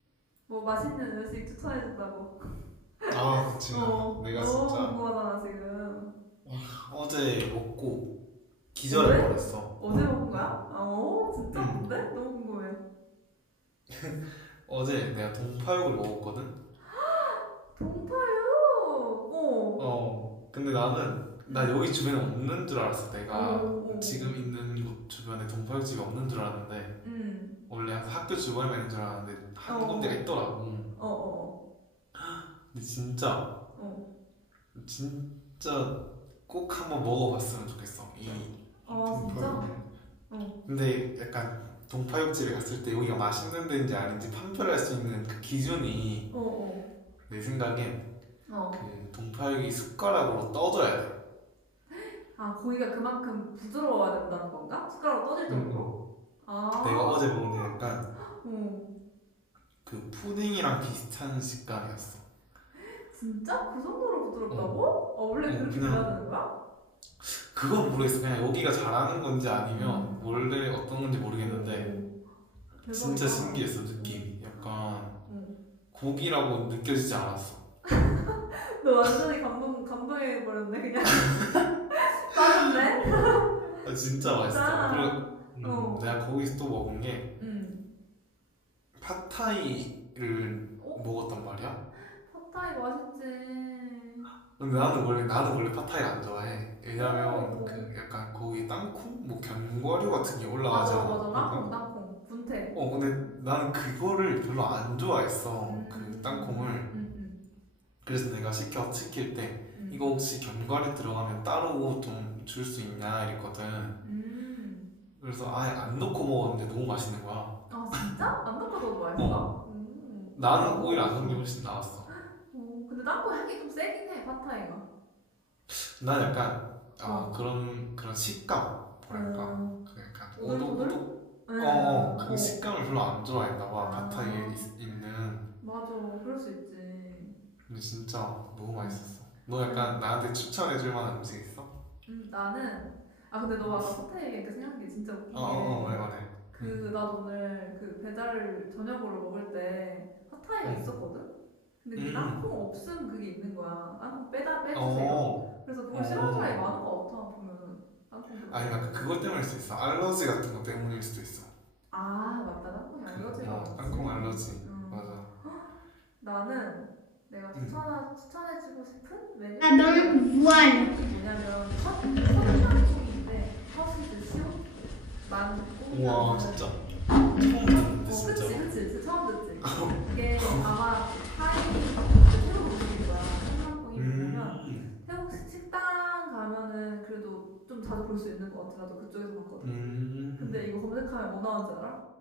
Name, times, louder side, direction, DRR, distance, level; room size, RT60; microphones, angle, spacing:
voice 1, 0.5-2.5 3.0-6.1 8.9-9.2 9.8-12.8 16.8-17.5 17.8-19.8 21.5-21.7 23.3-24.3 27.0-27.5 29.2-29.3 29.6-30.1 31.0-31.5 33.8-34.0 38.3-38.4 38.8-39.7 40.3-40.5 46.3-46.8 48.5-48.7 51.9-55.8 56.5-57.7 58.1-58.8 62.7-66.5 68.6-68.8 69.7-70.3 71.4-72.3 72.8-73.6 74.0-74.2 74.5-74.7 75.3-75.5 77.8-81.2 81.9-83.9 84.2-85.2 85.6-86.0 87.4-87.8 90.8-91.0 91.9-92.1 92.5-94.3 94.7-94.9 97.0-97.8 100.7-102.7 105.7-106.6 106.9-107.3 108.1-108.2 109.8-110.0 114.0-114.8 117.7-121.4 122.1-124.8 127.1-127.2 129.1-129.7 130.4-131.0 131.5-132.6 133.8-135.1 135.6-137.3 138.8-138.9 139.7-139.9 142.1-142.9 143.3-145.9 146.5-150.0 150.4-151.2 151.8-155.2 155.7-157.8 158.1-159.1 161.9-165.7 166.2-166.9 167.3-170.2 170.6-172.0 172.3-174.5 175.2-176.6 177.4-179.6 180.1-181.0 181.3-184.6 185.1-187.4 187.7-189.7 190.4-191.9, right 2 dB, 65° right, -5 dB, 1.9 m, -33 dB
voice 2, 3.1-3.9 4.2-4.9 6.4-8.0 8.7-9.3 11.5-11.8 13.9-16.5 19.8-20.3 20.5-21.2 21.5-23.6 24.0-26.9 27.7-30.9 32.1-33.4 34.7-35.2 35.6-35.9 36.5-38.5 39.1-39.6 40.7-46.2 47.3-47.9 48.8-51.1 55.5-55.8 56.8-58.0 59.9-62.2 64.5-64.7 65.5-66.0 67.2-71.9 72.7-75.1 75.9-77.6 79.0-79.2 81.0-81.8 82.3-83.3 83.9-85.1 85.5-87.2 88.9-89.9 90.2-90.6 91.0-91.7 94.2-101.6 102.7-106.8 108.1-109.5 109.9-113.9 114.4-114.5 115.2-117.5 117.9-118.1 119.2-119.4 120.3-122.0 125.7-126.5 127.0-128.7 129.0-129.5 130.0-131.0 131.6-135.4 137.7-139.2 139.5-141.7 143.6-143.7 145.3-146.2 146.6-146.8 150.6-150.8 152.0-152.4 154.7-155.4 155.9-156.5 158.3-161.5 163.1-164.6 164.9-165.2 167.5-167.8 175.9-176.7 177.4-178.6 179.6-180.0 180.4-180.7 183.9-184.9 189.6-190.5, equal, 20° right, 0 dB, 1.3 m, -32 dB
sound 1, 169.6-179.1 179.4-179.5 179.7-183.7, left 1 dB, 65° left, 1.1 m, -23 dB
8.9 x 5.8 x 3.1 m, 0.98 s
head